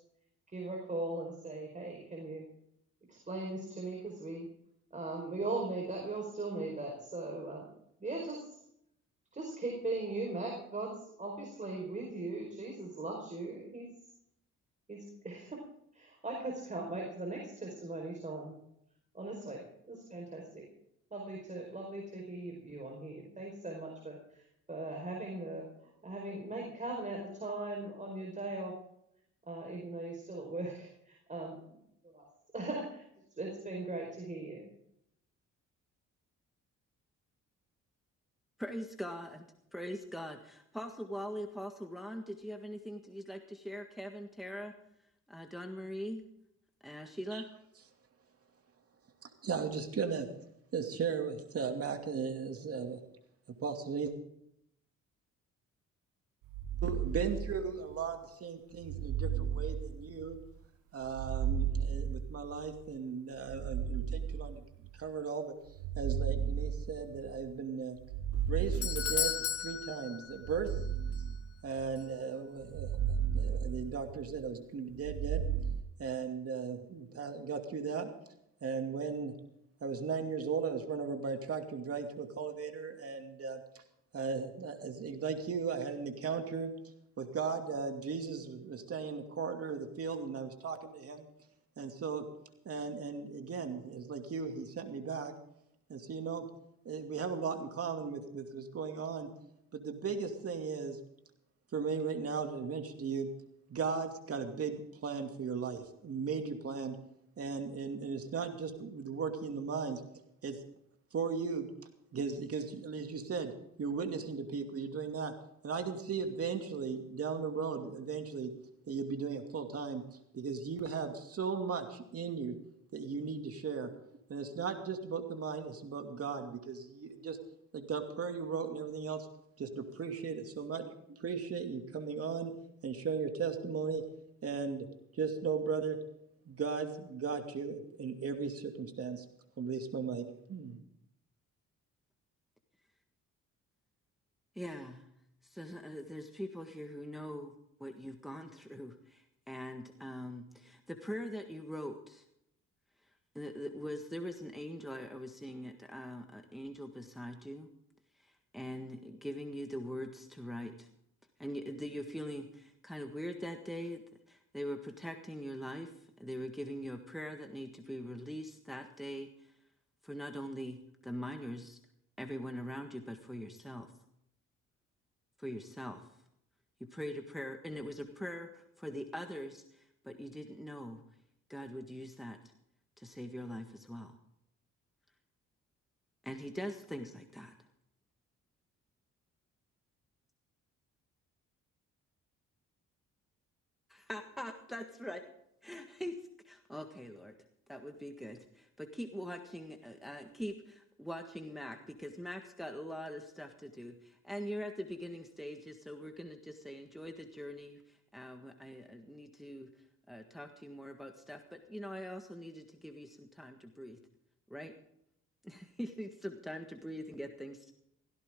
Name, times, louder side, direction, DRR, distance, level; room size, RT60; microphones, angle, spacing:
voice 1, 0.5-2.4 3.1-4.5 4.9-7.7 8.0-8.6 9.3-13.9 14.9-15.6 15.9-18.5 19.1-20.6 21.1-25.7 26.0-28.8 29.4-31.5 32.1-32.2 32.5-33.0 33.3-34.6, right 2 dB, 25° right, 1 dB, 4.8 m, -39 dB
voice 2, 38.6-44.7 45.3-46.2 46.8-47.5 144.6-145.1 145.4-147.5 147.8-152.2 153.4-157.7 158.2-160.9 161.4-169.5 170.0-171.8 172.2-173.9 175.4-176.2 176.8-181.0 181.5-182.4 183.0-184.2 186.2-187.5 193.9-195.2 195.6-196.2 196.4-197.4 197.7-209.7 210.1-214.0 214.5-214.7 215.4-217.7, equal, ahead, 4 dB, 1.6 m, -43 dB
voice 3, 49.2-50.3 50.7-53.0 53.6-54.1 56.8-60.4 60.9-65.5 66.0-68.0 68.5-70.7 71.6-75.5 76.0-78.1 78.6-79.3 79.8-83.6 84.1-86.7 87.2-91.3 91.8-92.2 92.6-95.3 95.9-96.5 96.8-99.3 99.7-101.0 101.7-103.3 103.7-107.0 107.4-110.0 110.4-110.6 111.1-111.7 112.1-113.5 113.8-115.3 115.6-118.5 118.9-122.6 122.9-123.9 124.3-127.4 127.7-129.3 129.6-132.5 132.8-134.0 134.4-134.9 135.2-136.0 136.5-139.2 139.6-140.8, right 5 dB, 50° right, 5 dB, 2.6 m, -37 dB
sound 1, 56.5-58.0 58.8-60.5 61.0-62.8 63.4-65.0 65.7-67.5 68.0-69.6 70.4-72.1 72.6-74.4 74.9-75.8, right 8 dB, 90° right, 0.9 m, -35 dB
Doorbell, 68.3-70.9 71.1-71.2 72.0-72.1, left 9 dB, 50° left, 0.8 m, -35 dB
16.5 x 16.0 x 3.8 m, 0.74 s
cardioid pair, 90°, 30 cm